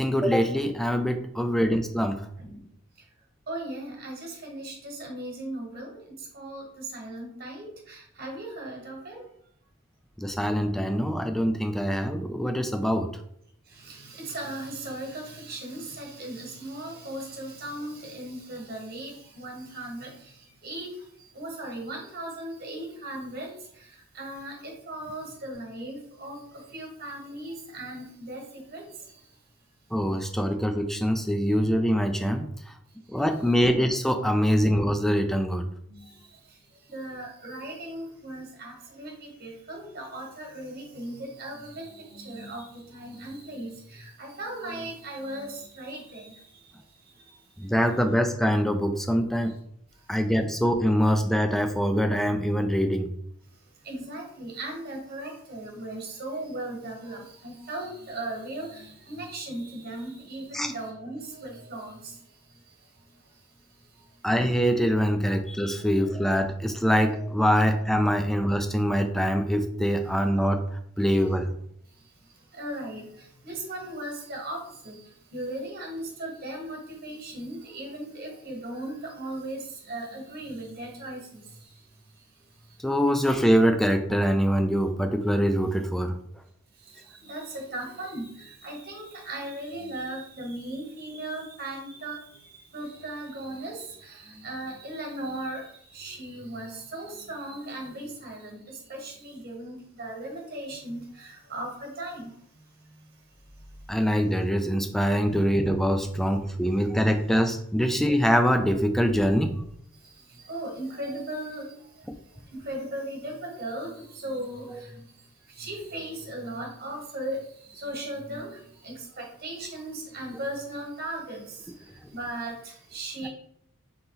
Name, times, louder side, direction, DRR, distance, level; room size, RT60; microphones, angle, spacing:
voice 1, 0.0-2.3 10.2-13.1 29.9-32.5 33.1-35.7 47.6-49.5 50.1-53.1 60.5-60.7 64.2-70.6 71.0-71.5 82.8-86.1 103.9-109.5 114.7-114.8, equal, ahead, 6 dB, 0.3 m, -24 dB
voice 2, 3.5-6.0 6.3-9.2 13.8-20.1 20.6-20.9 21.3-23.5 24.1-26.4 26.7-28.8 33.5-33.7 35.9-36.1 36.9-46.4 47.8-47.9 53.8-62.1 72.5-73.1 73.4-74.6 74.8-75.0 75.3-81.4 87.1-92.2 92.5-95.7 95.9-102.3 105.3-105.4 106.1-106.2 110.4-111.6 112.5-115.0 115.5-118.6 118.8-121.6 122.1-123.3, right 1 dB, 45° right, 0 dB, 1.3 m, -37 dB
3.9 x 2.9 x 3.9 m, 0.70 s
head